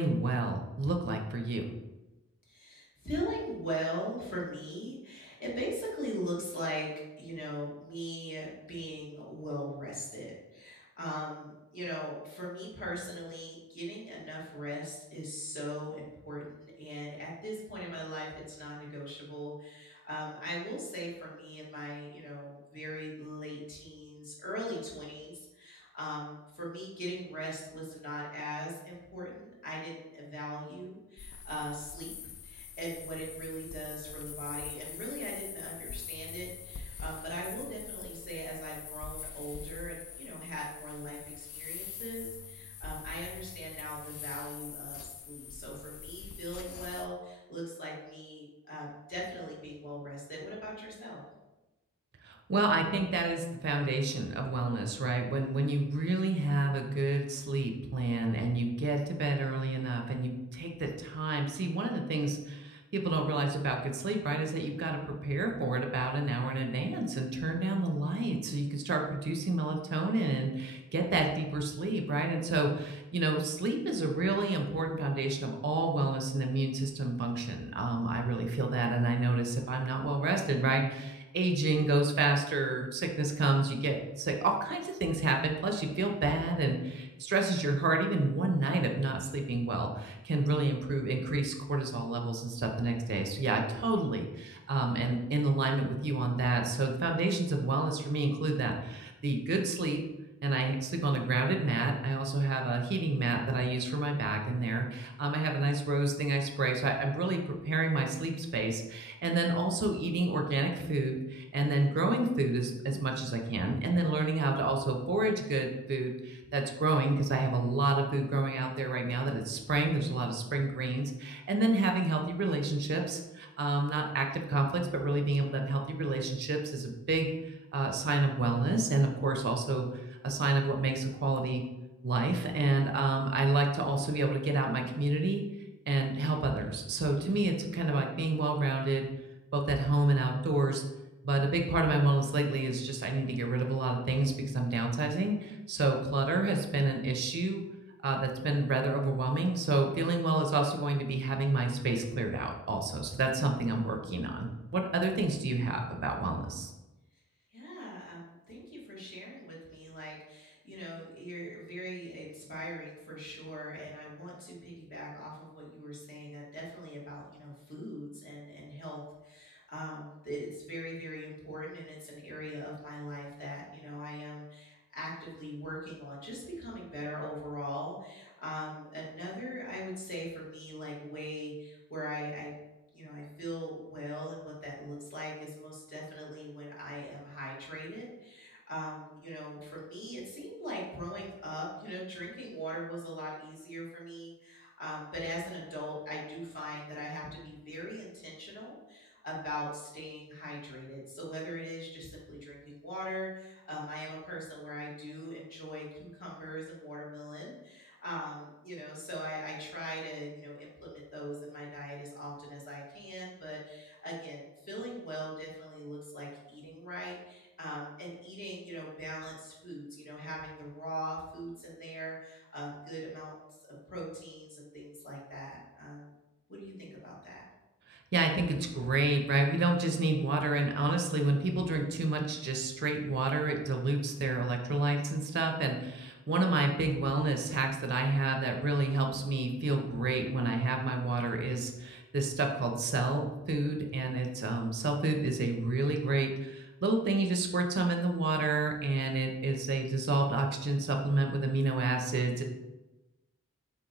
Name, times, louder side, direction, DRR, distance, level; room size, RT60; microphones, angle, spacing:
voice 1, 0.0-1.7 52.2-100.0 100.4-131.6 132.0-135.4 135.9-139.1 139.5-140.8 141.2-147.6 148.0-156.7 227.9-252.4, right 2 dB, 50° right, 5 dB, 0.4 m, -30 dB
voice 2, 2.5-6.9 7.2-32.1 32.4-51.2 157.5-182.5 182.9-223.3 223.9-226.1 226.5-227.4, equal, 40° left, -4 dB, 1.3 m, -41 dB
sound 1, 31.2-47.1, left 8 dB, 80° left, 0.3 m, -44 dB
4.1 x 2.9 x 3.8 m, 1.0 s
head